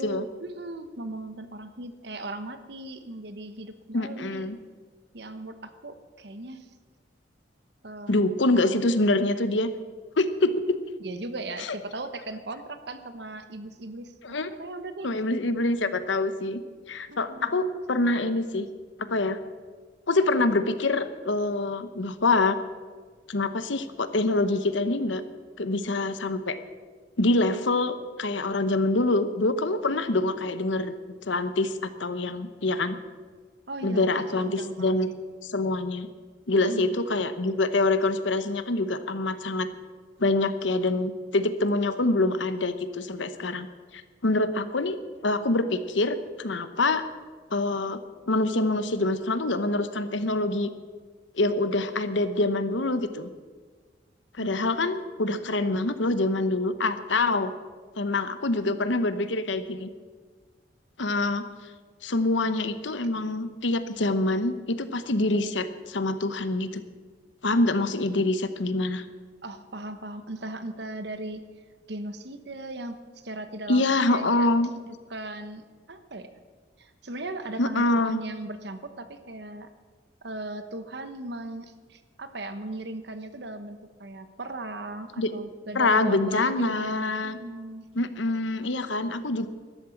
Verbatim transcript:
Betul. Mhm, membangunkan orang hid eh, orang mati menjadi hidup kembali. Mm-mm. Yang menurut aku kayaknya uh, dukun gak sih itu sebenarnya tuh dia? Ya juga ya, siapa tahu teken kontrak kan sama iblis-iblis. Mm. Oh, udah nih. Sama iblis-iblis siapa tahu sih. So, aku pernah ini sih, apa ya? Aku sih pernah berpikir uh, bahwa kenapa sih kok teknologi kita ini nggak bisa sampai di level kayak orang zaman dulu. Dulu kamu pernah dong kayak dengar Atlantis atau yang, iya kan? Oh, iya. Negara Atlantis dan semuanya. Gila sih itu kayak juga teori konspirasinya kan juga amat sangat banyak ya, dan titik temunya pun belum ada gitu sampai sekarang. Menurut aku nih, aku berpikir kenapa uh, manusia-manusia zaman sekarang tuh nggak meneruskan teknologi yang udah ada zaman dulu gitu. Padahal kan udah keren banget loh zaman dulu. Atau emang aku juga pernah berpikir kayak gini, uh, semuanya itu emang tiap zaman itu pasti di reset sama Tuhan gitu. Paham nggak maksudnya di reset tuh gimana? Entah entah dari genosida yang secara tidak langsung yeah, um, bukan apa ya, sebenarnya ada uh, yang bercampur tapi kayak uh, Tuhan meng, apa ya mengirimkannya itu dalam bentuk kayak perang atau perang bencana. Hmm, iya kan, aku juga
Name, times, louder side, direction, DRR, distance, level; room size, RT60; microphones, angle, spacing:
voice 1, 0.0-4.5 5.1-6.7 7.8-8.3 8.6-8.7 11.0-15.1 17.1-17.5 33.7-35.0 36.5-37.0 54.4-54.6 69.4-71.4 71.9-74.5 74.9-76.3 76.8-79.7 80.2-87.9, right 2 dB, 60° right, 10 dB, 1.1 m, -38 dB
voice 2, 3.9-4.6 8.1-9.7 10.2-10.8 14.2-14.5 15.0-16.6 16.9-18.7 19.0-19.4 20.1-22.6 23.3-25.2 25.6-26.6 27.2-30.9 31.2-33.0 33.8-35.1 35.4-36.1 36.5-39.7 40.2-43.7 43.9-45.0 45.2-47.0 47.5-48.0 48.3-50.7 51.3-53.3 54.4-57.5 58.0-59.9 61.0-61.4 62.0-66.8 67.4-69.0 73.7-74.7 77.6-78.2 85.2-85.3 85.7-87.4 87.9-89.5, left 2 dB, 75° left, 11 dB, 1.0 m, -25 dB
13.0 x 12.0 x 7.2 m, 1.5 s
head